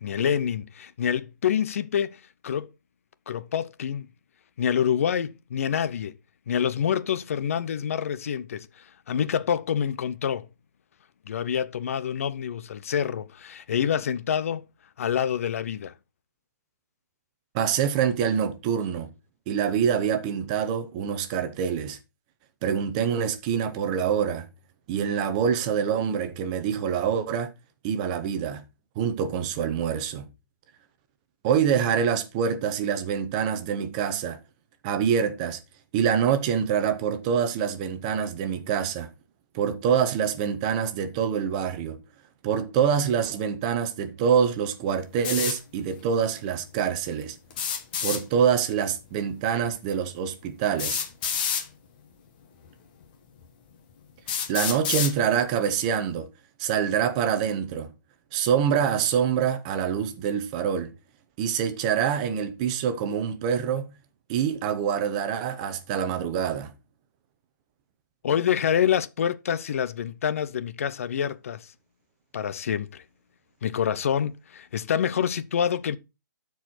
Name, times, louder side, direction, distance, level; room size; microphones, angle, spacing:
voice 1, 0.0-2.7 3.3-4.1 4.6-6.1 6.5-8.7 9.1-10.5 11.3-14.6 15.0-15.9 68.2-71.7 72.3-73.0 73.6-76.0, left 8 dB, 45° left, 0.7 m, -27 dB
voice 2, 17.5-19.1 19.5-22.0 22.6-24.5 24.9-27.5 27.8-28.6 29.0-30.3 31.4-34.4 34.8-35.6 35.9-39.1 39.5-42.0 42.4-47.4 48.0-51.0 54.5-56.3 56.6-57.9 58.3-60.9 61.4-63.9 64.3-66.7, right 8 dB, 20° right, 0.9 m, -25 dB
sound 1, 45.2-45.6 47.5-48.2 49.7-49.8 50.8-51.7 52.7-52.8 53.4-53.5 54.3-55.1, left 7 dB, 30° left, 1.3 m, -28 dB
12.5 x 4.8 x 4.2 m
hypercardioid pair, 170°, 10 cm